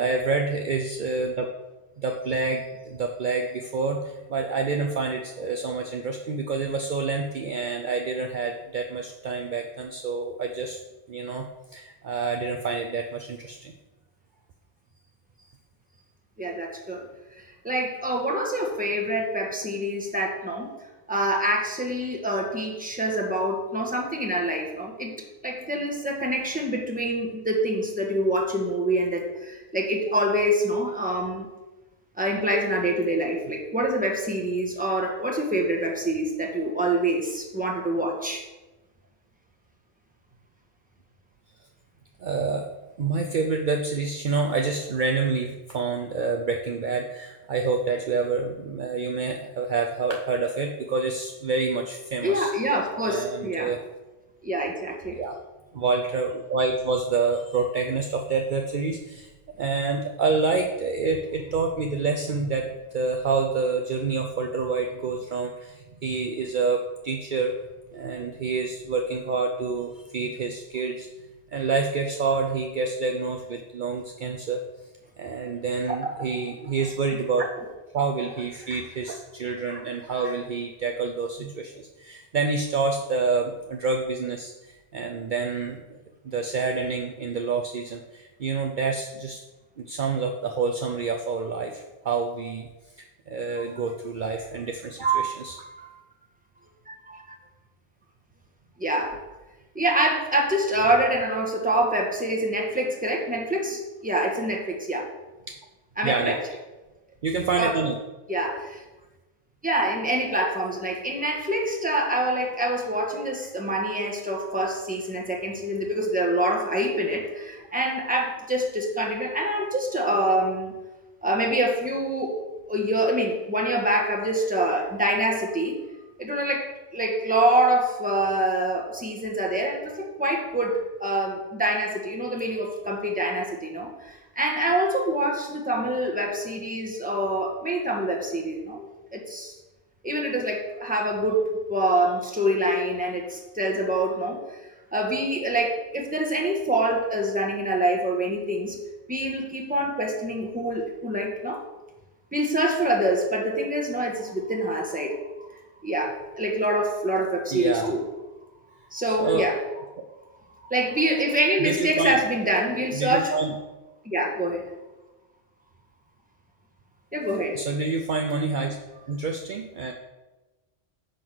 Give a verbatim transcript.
I have read is uh, the the plague the plague before, but I didn't find it uh, so much interesting because it was so lengthy and I didn't had that much time back then. So I just you know uh, didn't find it that much interesting. Yeah, that's good. Like, uh, what was your favorite web series that no uh, actually uh, teach us about no something in our life? No, it like there is a connection between the things that you watch in movie and that like it always no um, uh, implies in our day to day life. Like, what is a web series or what's your favorite web series that you always wanted to watch? My favorite web series, you know, I just randomly found uh, Breaking Bad. I hope that you ever, uh, you may have he- heard of it because it's very much Yeah, famous. yeah, of course. And Yeah, uh, yeah, exactly. yeah, Walter White was the protagonist of that web series, and I liked it. It taught me the lesson that uh, how the journey of Walter White goes down. He is a teacher, and he is working hard to feed his kids. And life gets hard. He gets diagnosed with lungs cancer, and then he he is worried about how will he feed his children and how will he tackle those situations. Then he starts the drug business, and then the sad ending in the last season. You know, that's just sums up the whole summary of our life, how we uh, go through life in different situations. Yeah. Yeah, I've, I've just ordered and announced the top web series in Netflix, correct? Netflix? Yeah, it's in Netflix, yeah. Am I Yeah, correct? Netflix. You can find it Okay. on. Yeah. Yeah, in any platforms. Like in Netflix, uh, I was like I was watching this Money Heist of first season and second season because there are a lot of hype in it, and I've just discontinued. And I've just um uh, maybe a few a year. I mean, one year back, I've just uh, Dynasty. It was like like lot of uh, seasons are there. It was like quite good um, Dynasty. You know the meaning of complete Dynasty, no? And I also watched the Tamil web series, uh, many Tamil web series, you know. It's even it is like have a good um, storyline and it tells about no uh, we like if there is any fault is running in our life or many things we will keep on questioning who who like no we'll search for others but the thing is no it's just within our side. Yeah, like lot of lot of web series Yeah. too. So yeah, So like we if any did you mistakes has find? been done we'll Did you search. find? Yeah, go ahead. Yeah, go ahead. So did you find Money Heist interesting? And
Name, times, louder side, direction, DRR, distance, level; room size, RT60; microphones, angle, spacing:
voice 1, 0.0-1.5 2.0-10.8 11.1-11.4 11.7-13.7 42.2-42.7 43.0-52.5 53.0-53.8 55.2-55.3 55.7-59.3 59.6-67.5 67.9-71.1 71.5-74.6 75.2-77.5 77.9-81.7 82.0-85.8 86.2-89.4 89.8-92.7 93.0-95.6 105.5-105.6 106.0-106.4 107.2-108.0 157.5-157.9 159.2-159.5 161.6-162.2 162.9-163.6 167.5-168.8 169.1-169.9, right 4 dB, 55° right, 3 dB, 0.7 m, -27 dB
voice 2, 16.4-17.1 17.6-20.7 21.1-25.1 25.4-31.5 32.2-38.4 52.2-53.7 54.4-55.2 93.6-93.7 95.7-95.9 96.9-97.3 98.8-99.2 99.7-105.1 106.0-106.4 107.6-107.7 108.3-108.8 109.6-120.7 121.2-122.4 122.7-125.7 126.2-138.8 139.1-139.5 140.0-144.6 144.9-148.8 149.1-151.6 152.3-155.2 155.8-158.0 158.9-159.6 160.6-163.4 164.0-164.7 167.1-167.6, right 1 dB, 10° right, -1 dB, 1.4 m, -26 dB
9.9 x 3.9 x 6.1 m, 1.1 s
omnidirectional pair, 1.1 m